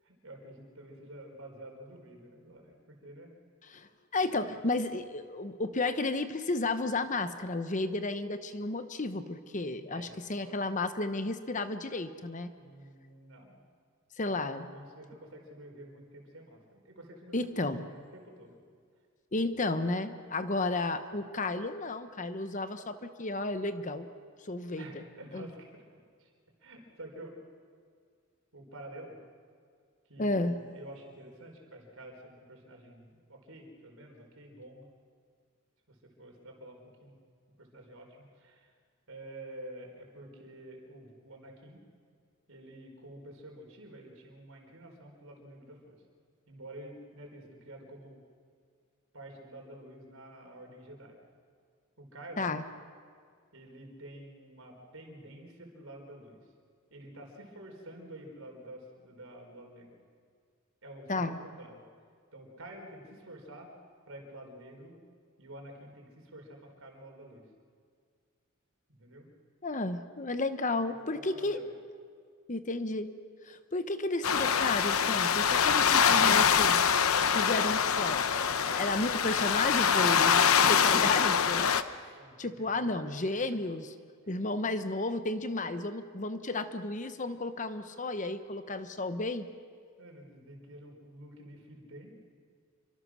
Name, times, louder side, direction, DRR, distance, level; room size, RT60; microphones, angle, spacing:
voice 1, 0.0-3.3 9.7-10.7 12.6-13.6 14.2-18.6 24.8-25.7 26.2-26.3 26.6-27.3 28.5-29.2 30.0-34.9 35.9-37.1 37.6-38.7 39.1-41.8 42.5-46.0 46.5-48.2 49.1-51.2 52.0-52.5 53.5-56.4 56.9-59.9 60.8-61.8 62.3-63.7 64.1-64.9 65.4-67.5 68.9-69.3 70.8-71.7 82.1-83.4 84.3-84.4 90.0-92.1, right 1 dB, 75° right, 2 dB, 4.5 m, -49 dB
voice 2, 3.7-12.5 14.2-14.7 17.3-17.8 19.3-24.1 24.4-24.8 25.3-25.5 30.2-30.6 52.4-52.6 61.1-61.4 69.6-71.6 72.5-73.1 73.4-76.8 77.3-81.8 82.4-83.9 84.3-89.5, left 2 dB, 35° left, 10 dB, 1.0 m, -33 dB
sound 1, 74.2-81.8, left 7 dB, 85° left, 0.9 m, -25 dB
27.5 x 24.5 x 6.3 m, 2.1 s
head